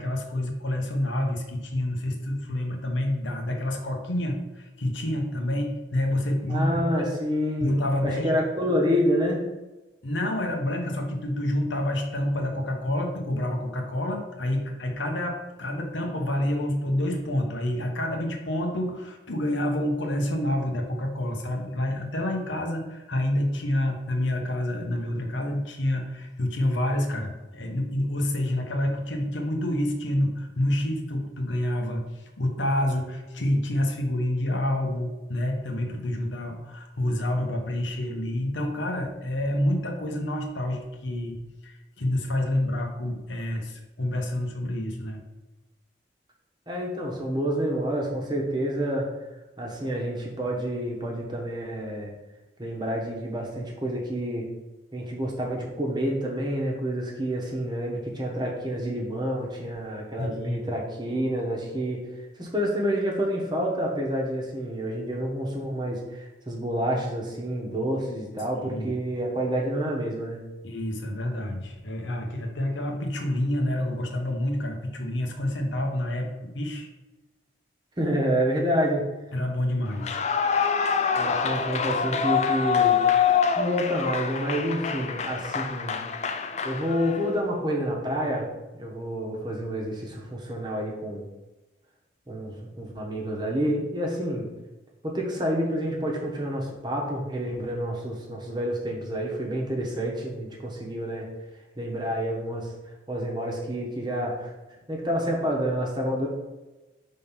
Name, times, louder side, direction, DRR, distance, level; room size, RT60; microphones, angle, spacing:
voice 1, 0.0-7.1 7.6-8.4 10.0-41.4 41.6-45.2 60.2-60.6 68.5-68.9 70.6-76.9 79.3-80.2, left 1 dB, 75° left, 2 dB, 1.1 m, -28 dB
voice 2, 6.5-9.4 46.7-49.1 49.6-52.1 52.6-54.5 54.9-62.0 62.4-70.4 78.0-79.0 81.2-83.0 83.6-86.0 86.6-88.5 88.7-91.3 92.3-94.5 95.0-101.3 101.8-102.7 103.1-104.5 104.9-106.3, equal, 20° right, -1 dB, 1.1 m, -28 dB
Clapping / Cheering / Applause, 79.9-87.3, left 7 dB, 35° left, 0.3 m, -25 dB
5.3 x 3.8 x 5.6 m, 1.1 s
head